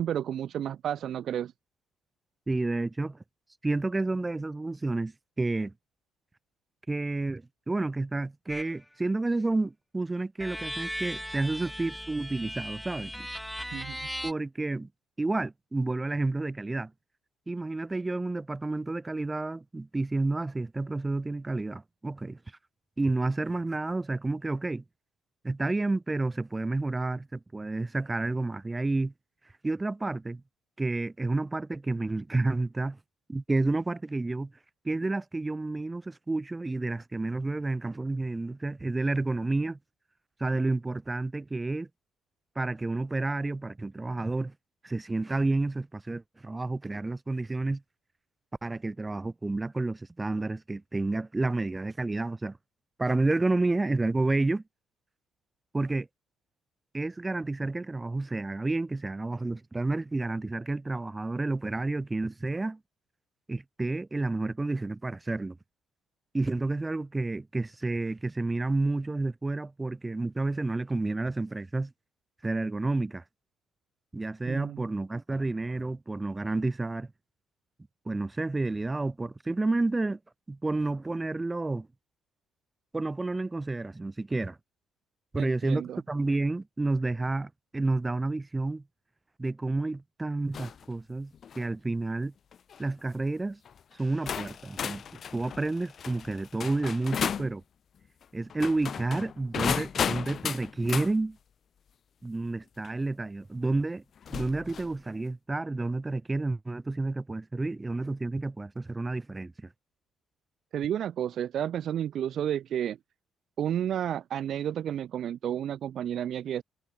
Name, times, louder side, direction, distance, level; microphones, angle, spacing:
voice 1, 0.0-1.5 13.7-14.0 74.5-74.8 85.4-86.0 110.7-113.0 113.6-116.6, right 10 dB, 55° right, 0.9 m, -31 dB
voice 2, 2.5-3.2 3.6-5.7 6.9-13.3 14.2-14.9 15.2-16.9 17.5-22.4 23.0-24.8 25.4-29.1 29.6-30.4 30.8-33.0 33.3-34.5 34.8-39.8 40.4-41.9 42.5-44.5 44.8-47.8 48.6-52.6 53.0-54.6 55.7-56.1 56.9-62.8 63.5-65.6 66.3-71.9 72.4-73.2 74.1-77.1 78.1-80.2 80.5-81.9 82.9-84.6 85.3-88.8 89.4-92.3 92.8-93.6 94.0-97.6 98.3-101.4 102.2-104.0 104.3-109.5, right 2 dB, 20° right, 3.0 m, -30 dB
sound 1, 8.5-8.8 10.4-14.3, equal, ahead, 5.8 m, -37 dB
sound 2, 90.5-90.8 91.3-91.7 92.5-92.8 93.6-93.7 94.3-97.5 98.5-101.1 102.8-102.9 104.2-104.9, left 8 dB, 50° left, 0.7 m, -34 dB
figure-of-eight pair, 45°, 0 cm